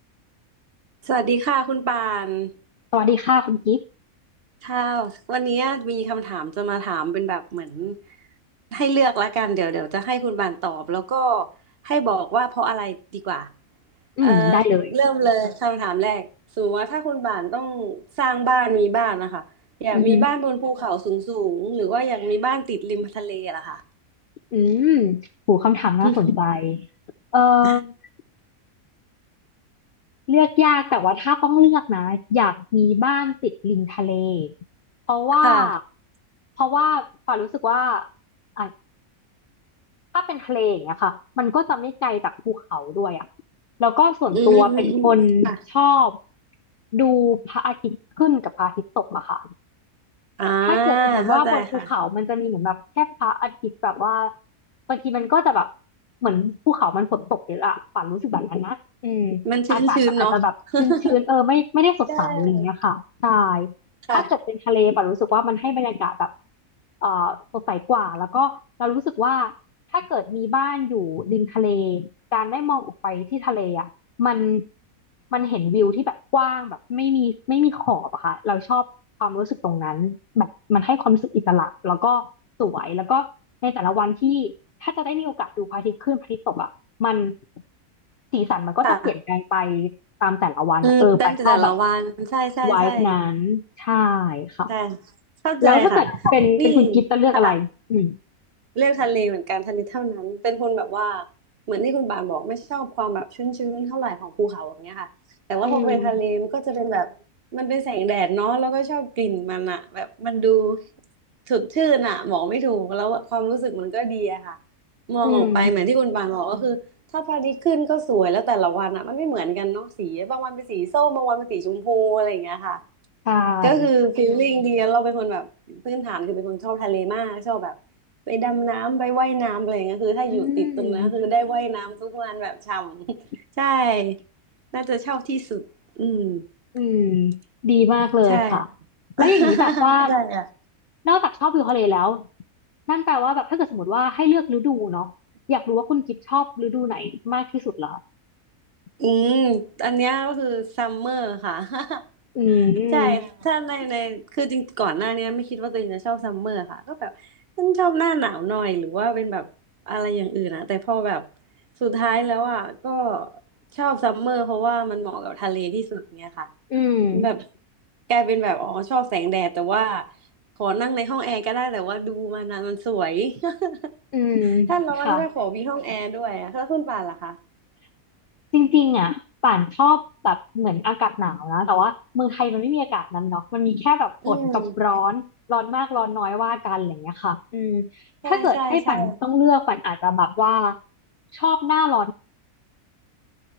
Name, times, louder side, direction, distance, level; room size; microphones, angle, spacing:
voice 1, 1.1-2.5 4.6-7.9 8.7-11.5 11.8-13.5 14.2-14.6 14.9-16.3 16.6-19.4 19.8-23.8 26.0-26.4 27.6-27.8 35.4-35.7 44.3-45.2 45.4-45.6 50.4-51.9 59.4-60.4 60.7-61.2 62.1-62.7 64.1-64.2 88.8-89.1 90.8-93.2 94.7-95.0 95.4-96.0 96.4-97.0 97.4-97.5 98.8-101.3 101.7-105.1 105.5-107.1 107.5-110.8 111.5-114.6 115.1-116.8 117.1-122.8 123.6-127.7 128.3-133.2 133.6-134.2 134.7-135.6 136.0-136.4 138.0-138.6 139.2-140.4 149.0-152.0 152.9-157.1 157.6-159.5 159.9-161.3 161.8-163.3 163.7-166.5 167.1-167.4 168.1-170.1 170.6-173.8 174.7-177.4 184.2-184.7 188.2-189.1, right 6 dB, 45° right, 1.0 m, -23 dB
voice 2, 2.9-3.8 14.2-14.9 19.9-20.3 24.5-26.9 27.3-27.9 30.3-34.5 35.1-35.8 36.6-38.1 38.6-38.7 40.1-43.3 43.8-46.2 46.9-49.5 50.6-54.3 54.9-55.7 56.2-58.8 59.0-60.5 60.8-63.7 64.1-66.3 67.0-69.6 69.9-73.9 74.2-74.7 75.3-78.9 79.2-82.3 82.6-83.3 83.6-84.5 84.8-86.7 87.0-87.4 88.3-90.0 90.2-91.7 92.6-94.7 95.6-98.2 105.6-106.1 115.2-115.7 123.3-123.9 130.3-131.2 136.7-138.7 139.2-140.1 141.0-142.2 142.9-145.1 145.5-148.0 152.4-153.2 166.7-167.3 174.1-175.2 178.5-190.8 191.3-192.1, left 7 dB, 80° left, 0.4 m, -21 dB
14.0 x 6.9 x 3.1 m
omnidirectional pair, 1.6 m